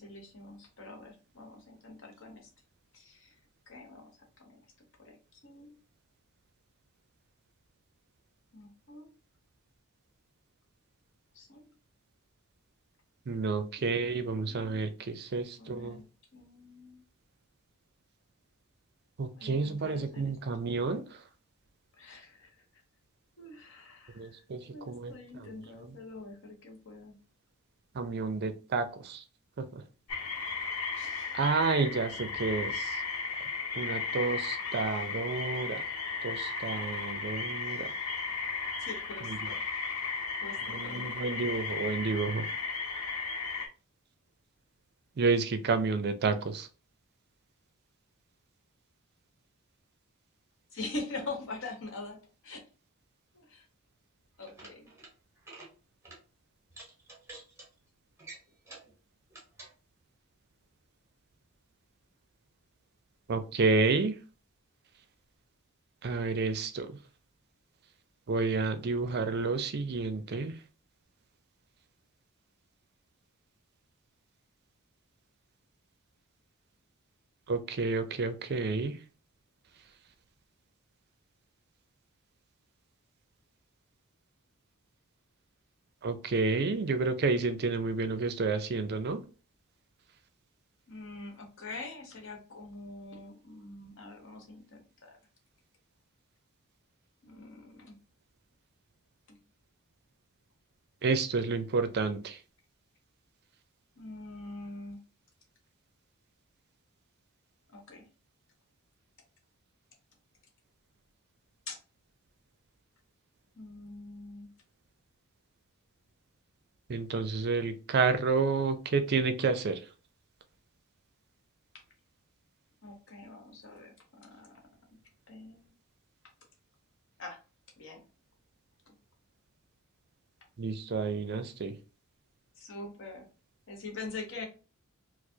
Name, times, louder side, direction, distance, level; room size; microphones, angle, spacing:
voice 1, 0.0-2.5 2.9-3.3 3.7-4.1 4.4-4.5 5.0-5.2 5.4-5.7 8.5-9.1 11.3-11.7 13.8-14.8 15.6-16.0 16.3-17.0 19.3-20.3 22.0-22.5 23.4-24.4 24.7-27.2 30.9-31.4 38.8-39.6 40.4-41.4 50.7-52.7 53.3-53.6 54.4-54.9 90.9-95.2 97.2-98.0 99.3-99.4 104.0-105.0 107.7-108.1 111.7-111.8 113.5-114.5 122.8-124.6 125.3-125.7 127.2-127.4 127.8-128.0 128.9-129.0 132.6-133.3 133.7-134.5, left 2 dB, 60° left, 1.0 m, -44 dB
voice 2, 13.3-16.0 19.2-21.2 24.1-25.5 25.8-26.0 27.9-29.2 29.6-29.8 31.3-33.0 33.7-35.8 36.2-37.9 39.2-39.5 40.7-42.5 45.2-46.7 63.3-64.2 66.0-67.0 68.3-70.6 77.5-79.0 86.0-89.2 101.0-102.4 116.9-119.9 130.6-131.8, right 4 dB, 45° right, 0.4 m, -30 dB
sound 1, 30.1-43.7, left 5 dB, 85° left, 0.8 m, -35 dB
Telefono publico, 54.3-55.1 55.4-55.7 56.0-56.2 56.7-57.7 58.2-58.9 59.3-59.7, right 2 dB, 10° right, 0.9 m, -49 dB
4.7 x 2.0 x 2.7 m
head